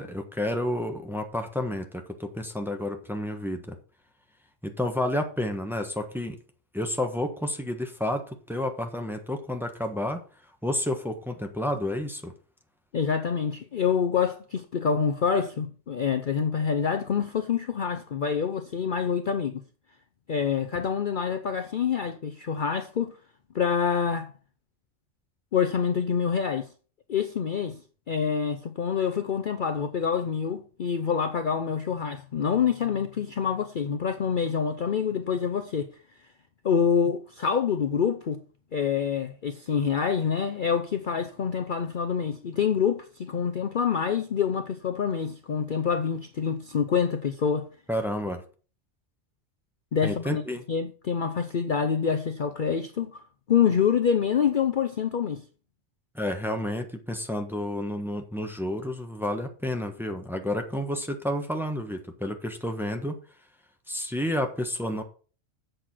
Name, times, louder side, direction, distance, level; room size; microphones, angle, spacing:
voice 1, 0.0-3.8 4.6-6.4 6.7-10.2 10.6-12.3 47.9-48.4 50.0-50.6 56.1-63.2 63.9-65.0, left 1 dB, ahead, 1.2 m, -30 dB
voice 2, 12.9-19.6 20.3-23.2 23.5-24.3 25.5-26.7 27.1-27.8 28.1-35.9 36.6-38.4 38.7-47.7 49.9-50.4 50.7-55.4, left 7 dB, 50° left, 0.7 m, -26 dB
7.9 x 6.6 x 6.1 m
omnidirectional pair, 1.3 m